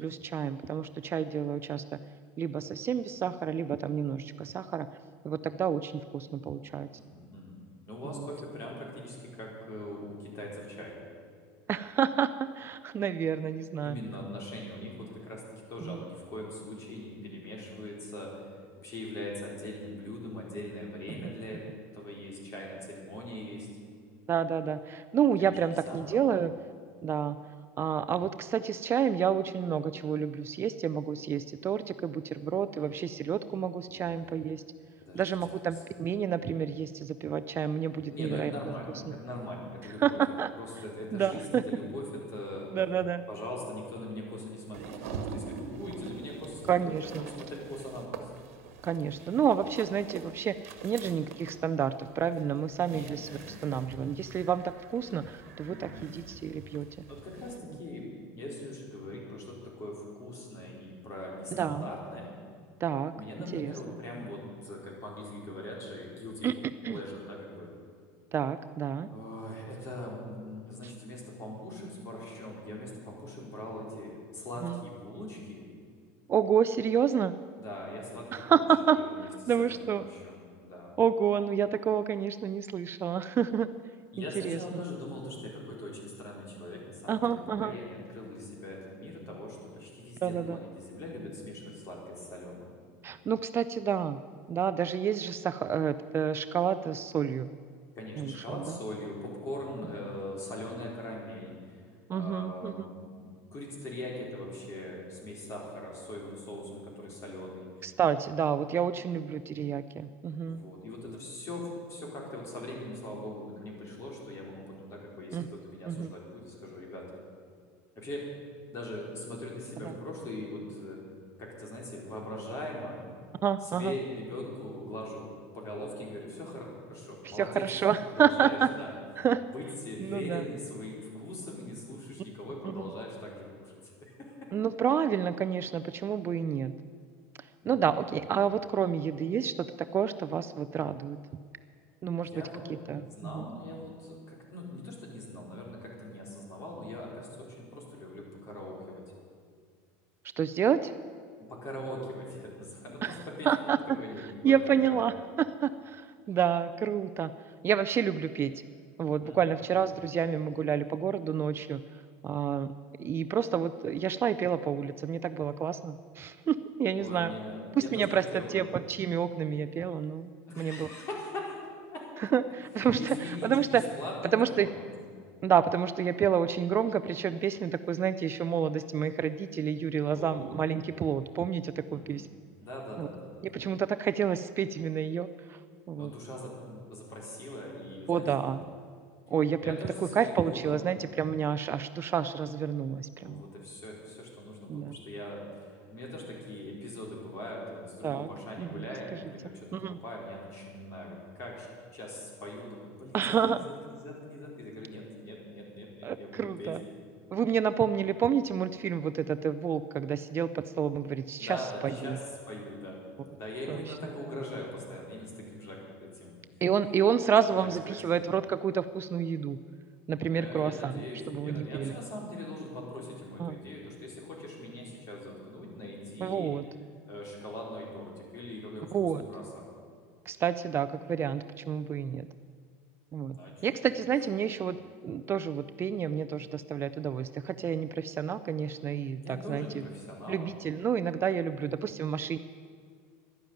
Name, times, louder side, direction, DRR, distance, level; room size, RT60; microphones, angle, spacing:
voice 1, 0.0-2.0 2.4-4.9 5.2-6.9 8.0-8.3 11.7-14.0 15.8-16.0 21.1-21.3 24.3-26.5 27.0-27.4 27.8-34.6 35.1-38.5 40.0-40.5 41.1-41.6 42.7-43.2 46.7-47.2 48.8-53.3 53.6-56.9 61.5-61.9 62.8-63.1 63.5-63.7 66.4-66.5 66.8-67.0 68.3-69.1 70.8-70.9 74.6-74.8 76.3-77.3 78.3-80.0 81.0-83.7 84.2-84.8 87.1-87.8 90.2-90.6 93.0-94.2 94.5-97.5 98.2-98.8 102.1-102.9 107.8-110.6 115.3-115.5 115.9-116.1 119.8-119.9 123.4-123.9 127.2-128.7 129.2-129.4 130.0-130.4 132.6-132.9 134.5-136.7 137.4-139.7 139.9-141.2 142.0-142.3 142.9-143.5 150.4-150.9 153.0-153.2 153.4-153.8 154.2-158.6 159.0-162.7 163.0-167.3 167.8-170.3 170.6-170.9 172.2-173.8 174.3-174.7 175.4-182.3 183.0-183.1 183.5-185.6 185.9-186.1 188.1-188.6 189.3-189.8 190.1-193.4 194.7-195.0 198.0-198.3 198.6-198.9 199.7-200.0 203.1-203.6 206.0-206.8 207.3-212.2 213.7-214.0 216.6-219.6 220.1-222.0 223.4-223.6 226.2-226.6 228.9-229.3 230.3-232.3 233.1-233.4 233.6-234.8 235.0-239.8 240.3-242.4, right 8 dB, 30° right, 12 dB, 0.4 m, -29 dB
voice 2, 7.0-7.6 7.9-11.0 13.8-15.4 15.7-21.6 21.9-23.7 25.4-25.5 25.8-26.3 33.9-34.3 35.0-35.2 35.5-35.6 38.1-40.2 40.6-42.7 43.3-48.3 52.9-53.8 55.7-56.1 57.1-62.3 63.2-66.5 66.9-67.7 69.1-75.7 77.6-78.6 78.9-79.1 79.6-80.9 84.1-92.7 97.9-101.8 102.1-107.9 109.1-109.2 110.5-117.2 117.9-118.3 118.7-121.0 121.4-123.0 123.7-125.3 125.5-127.7 128.2-128.9 129.5-134.5 137.6-138.0 142.2-142.6 143.0-149.0 151.4-153.5 154.0-155.1 159.2-159.8 167.0-168.6 170.4-172.1 172.9-174.9 180.1-180.7 181.9-182.2 182.6-183.6 185.9-188.6 189.6-190.9 193.1-203.2 203.5-206.7 211.4-212.2 212.5-213.0 213.3-216.4 217.2-217.7 220.3-226.5 227.1-229.7 233.3-233.7 239.2-240.4, left 1 dB, 40° left, -1 dB, 4.7 m, -41 dB
sound 1, 44.7-57.6, right 6 dB, 90° right, 1.2 m, -45 dB
12.0 x 10.5 x 9.0 m, 2.1 s
supercardioid pair, 120°, 8 cm